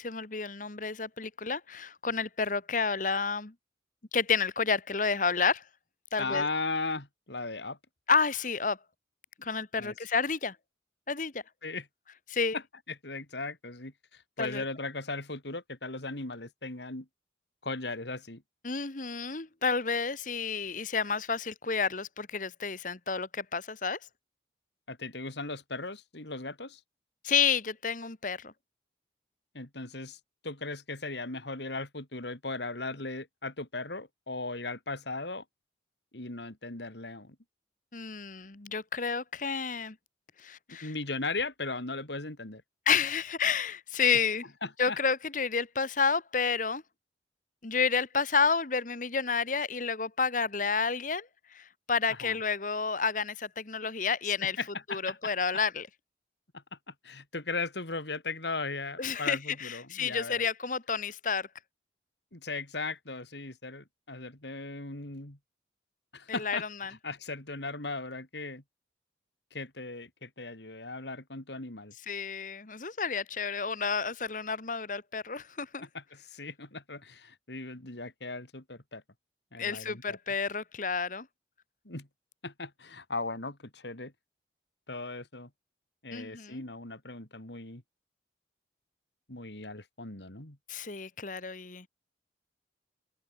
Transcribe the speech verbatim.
se me olvidó el nombre de esa película, con el perro que habla, que tiene el collar que lo deja hablar, tal vez. Ah, la de Up. Ay, sí, Up, con el perro que Es dice: "Ardilla, ardilla". sí, Sí, exacto, sí. tal Puede ser vez. otra cosa del futuro, que tal los animales tengan collares así. Ujú, tal vez, y y sea más fácil cuidarlos porque ellos te dicen todo lo que pasa, ¿sabes? ¿A ti te gustan los perros y los gatos? Sí, yo tengo un perro. Entonces, ¿tú crees que sería mejor ir al futuro y poder hablarle a tu perro o ir al pasado y no entenderle aún? Mm, yo creo que Millonaria, pero aún no le puedes entender. sí, yo creo que yo iría al pasado, pero yo iría al pasado, volverme millonaria y luego pagarle a alguien para que Ajá. luego hagan esa tecnología y en el futuro poder hablarle. Tú creas tu propia tecnología para el futuro, Sí, yo ya veo. sería como Tony Stark, Sí, exacto, sí, ser hacerte un el Iron Man. hacerte una armadura que que te que te ayude a hablar con tu animal. Sí, eso sería chévere, una hacerle una armadura al perro. Sí, una sí, ya queda el super perro, el El Iron super Perro. perro, claro. Ah, bueno, qué chévere todo eso. Eh, sí, Ujú. ¿no? Una pregunta muy muy al fondo, ¿no? Sí, claro, y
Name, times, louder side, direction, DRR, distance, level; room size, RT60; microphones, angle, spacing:
voice 1, 0.0-3.5 4.1-5.6 6.1-6.5 8.1-8.8 9.4-10.5 11.1-11.4 12.3-12.6 14.4-14.6 18.6-24.0 27.2-28.5 37.9-39.9 40.4-40.9 42.9-44.4 44.8-46.8 47.6-51.3 51.5-54.6 54.9-55.9 59.0-61.5 66.3-66.9 72.1-75.9 79.6-81.3 86.1-86.6 90.7-91.8, left 5 dB, 45° left, 1.3 m, -30 dB
voice 2, 6.2-7.8 9.8-9.9 11.6-11.9 12.5-12.6 12.9-17.1 17.6-18.4 24.9-26.8 29.5-35.4 36.1-37.4 40.7-42.6 44.6-45.0 52.1-52.4 54.2-55.3 56.5-60.4 62.3-65.4 66.1-68.6 69.5-71.9 75.8-79.0 79.5-80.2 81.8-82.1 82.4-84.1 84.9-85.5 86.0-87.8 89.3-90.6, left 3 dB, 70° left, 3.2 m, -37 dB
open air
head